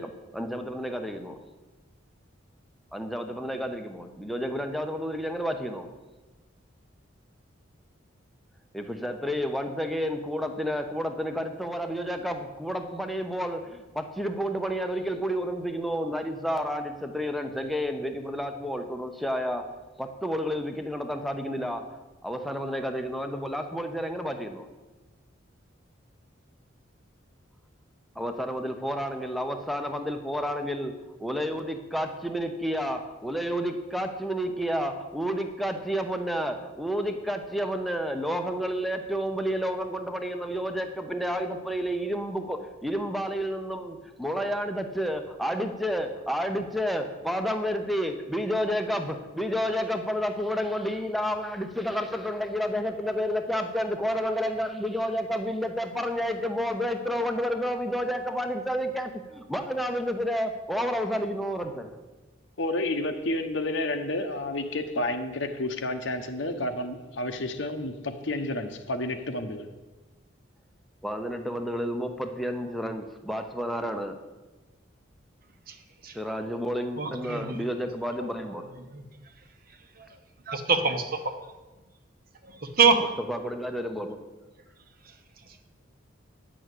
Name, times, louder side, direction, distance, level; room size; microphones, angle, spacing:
voice 1, 0.0-1.4 2.9-5.9 8.7-19.6 20.0-21.8 22.2-24.7 28.2-30.9 31.2-61.9 71.0-74.1 76.1-78.6 83.3-84.2, equal, ahead, 0.8 m, -30 dB
voice 2, 62.6-69.7, left 2 dB, 70° left, 1.0 m, -30 dB
voice 3, 77.0-77.6 78.2-78.3 78.9-79.0 80.5-81.1 82.8-83.0, right 5 dB, 45° right, 1.0 m, -23 dB
9.9 x 6.3 x 8.3 m
head